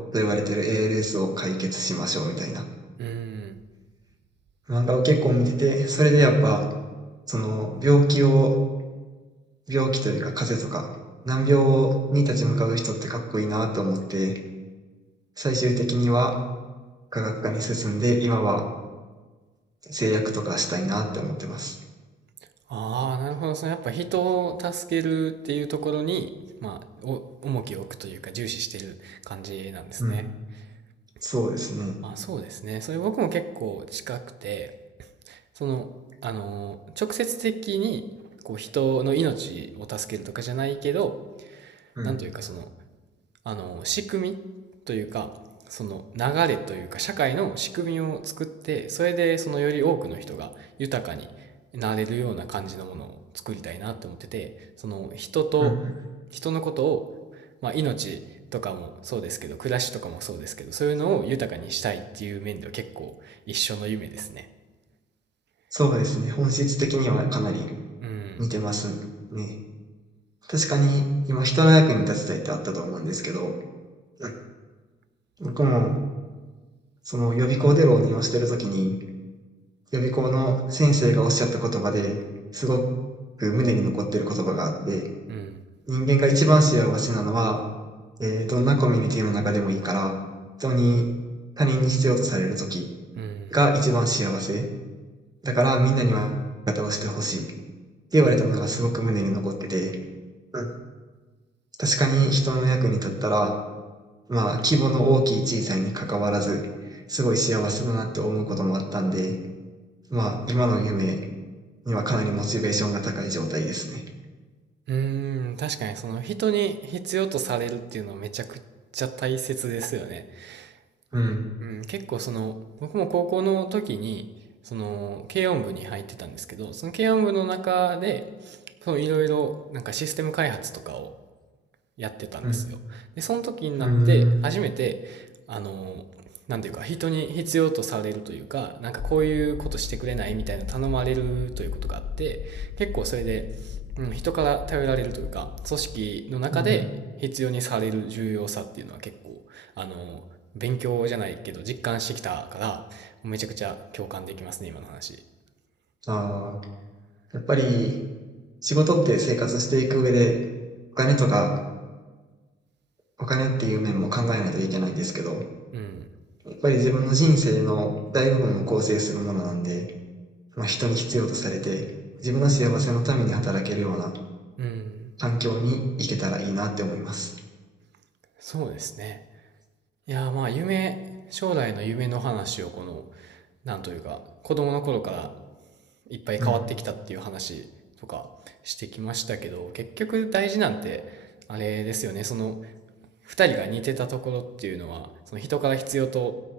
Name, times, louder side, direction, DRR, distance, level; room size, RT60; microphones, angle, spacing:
voice 1, 0.1-2.6 4.7-6.6 7.3-8.6 9.7-10.9 11.2-14.4 15.4-16.3 17.1-18.6 19.9-21.8 30.0-30.2 31.2-32.0 42.0-42.2 55.6-55.7 65.7-67.7 68.4-69.0 69.3-69.5 70.5-73.6 74.2-74.3 75.4-76.0 77.1-78.9 79.9-82.2 82.5-82.8 83.4-85.1 85.9-87.6 88.2-90.2 90.6-91.1 91.6-92.9 93.5-94.7 95.4-96.4 96.7-97.4 98.1-99.9 100.5-100.7 101.8-103.5 104.3-106.6 106.9-109.3 110.1-111.2 111.8-114.0 121.1-121.4 132.4-132.6 133.8-134.3 146.5-146.8 156.1-156.6 157.3-157.9 158.6-160.4 161.0-161.5 163.2-165.4 166.4-169.9 170.6-171.8 172.2-174.1 175.2-177.3 186.4-186.6, right 1 dB, 20° right, 4 dB, 1.5 m, -23 dB
voice 2, 3.0-3.6 22.7-26.3 26.6-30.3 30.5-30.6 32.0-34.7 35.3-35.9 36.2-38.0 38.4-42.7 43.5-44.4 44.9-45.3 45.7-51.5 51.7-53.2 53.5-54.5 54.8-55.8 56.3-57.0 57.3-58.2 58.5-64.5 68.0-68.4 85.3-85.6 93.1-93.6 98.2-98.3 114.9-118.6 118.9-120.8 121.6-124.3 124.6-131.1 132.0-136.0 136.5-146.8 147.2-150.2 150.5-155.2 165.7-166.1 174.6-175.1 178.4-179.2 180.1-181.0 181.3-185.3 186.1-187.7 188.0-192.7 193.2-196.3, right 8 dB, 60° right, 13 dB, 0.7 m, -28 dB
sound 1, 139.0-146.1, left 7 dB, 35° left, 0.5 m, -34 dB
16.0 x 8.6 x 3.5 m, 1.3 s
cardioid pair, 90°, 20 cm